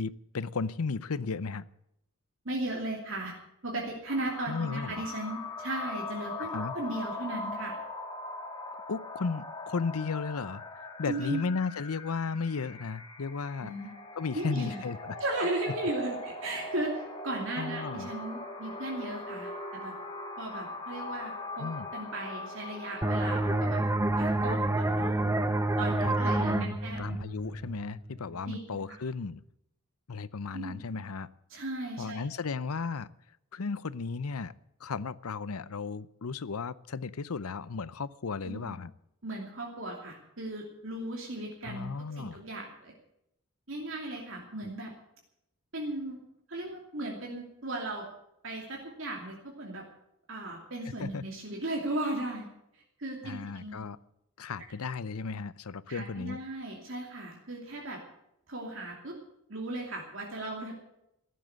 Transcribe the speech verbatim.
เป็นคนที่มีเพื่อนเยอะไหมครับ? ไม่เยอะเลยค่ะ ปกติ ถ้า ณ ตออนนี้นะ้ คะดิฉัน ใช่ จะเหลือเพื่อนคอะฮะ นเดียวเท่านั้นค่ะ อุ๊ย! คน คนเดียวเลยเหรอ? แบจรบนี้ไม่ิง น่าจะเรียกว่าไม่เยอะนะ เรียกว่าอืม ก็มี ไมแ่ค่นี้ มีเลย เลยเหรอ? ใช่ ไม่มีเลย คือก่อนหน้าเนี้ยดิฉันเออ มีเพื่อนเยอะค่ะ แต่แบบ พอแบบ เขาเรียกว่าคบอืม กันไปใช้ระยะเวลา มันก็แบบต่างก็คนเนาะ ตอนนี้อ๋อ ก็เลยเหลือกันแค่ ตามอายุใช่ไหม? ที่แบบว่าจรมิันโตงค่ขึ้ะ น อะไรประมาณนั้น อืม ใช่ไหมครับ? ใอ๋อ ช่ งั้นแสๆ ดงว่าเพื่อนคนนี้เนี่ย ขำหรับเราเนี่ย เรารู้สึกว่าสนิทที่สุดแล้ว เหมือนครอบครัวเลอืม ยหรือเปล่าครับ? เหมือนครอบครัวค่ะ คือรู้ชีวิตกอ๋ันทุกสิ่งทุอ กอย่างเลย ง่าย ๆ เลยค่ะ เหมือนแบบ เป็น เขาเรียกว่า เหมือนเป็นตัวเราไปเสียทุกอย่างเลย ก็เหมือนแบบ อ่า เป็นส่วนหนึ่งในชีวิต เลยก็ว่าได้ คืออจา ริง ก็ๆ ขาดไม่ได้เลยใช่ไหมครับ? สำหรับเขพื่อาดไมนคน่ไดนี้ ้ ใช่ค่ะ คือแค่แบบโทรหาปุ๊บ รู้เลยค่ะว่าจะเล่า เรื่อง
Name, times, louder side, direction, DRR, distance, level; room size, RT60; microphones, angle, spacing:
voice 1, 0.0-1.6 4.5-5.1 6.4-6.8 8.9-10.6 11.0-13.7 14.2-15.2 17.6-18.1 21.6-21.9 26.0-29.4 30.1-31.3 32.0-33.1 33.5-34.5 34.8-38.9 41.6-42.4 44.6-44.7 50.9-51.2 53.2-54.0 54.4-56.4, left 4 dB, 80° left, 19 dB, 0.6 m, -35 dB
voice 2, 2.4-3.3 3.6-7.8 11.1-11.4 13.6-13.9 14.3-14.8 15.2-19.9 20.4-21.7 21.9-23.8 24.2-25.1 25.8-27.0 28.4-28.6 30.5-30.8 31.5-32.3 38.4-38.7 39.2-41.9 42.1-42.9 43.7-44.9 45.7-46.2 46.5-48.1 48.4-49.8 50.3-52.5 53.0-53.8 55.9-58.0 58.5-59.2 59.5-60.7, right 2 dB, 60° right, -1 dB, 2.8 m, -36 dB
sound 1, 4.1-23.6, left 2 dB, 20° left, 2.2 m, -41 dB
sound 2, 23.0-28.4, right 2 dB, 15° right, 0.8 m, -28 dB
15.0 x 11.5 x 8.1 m, 0.79 s
head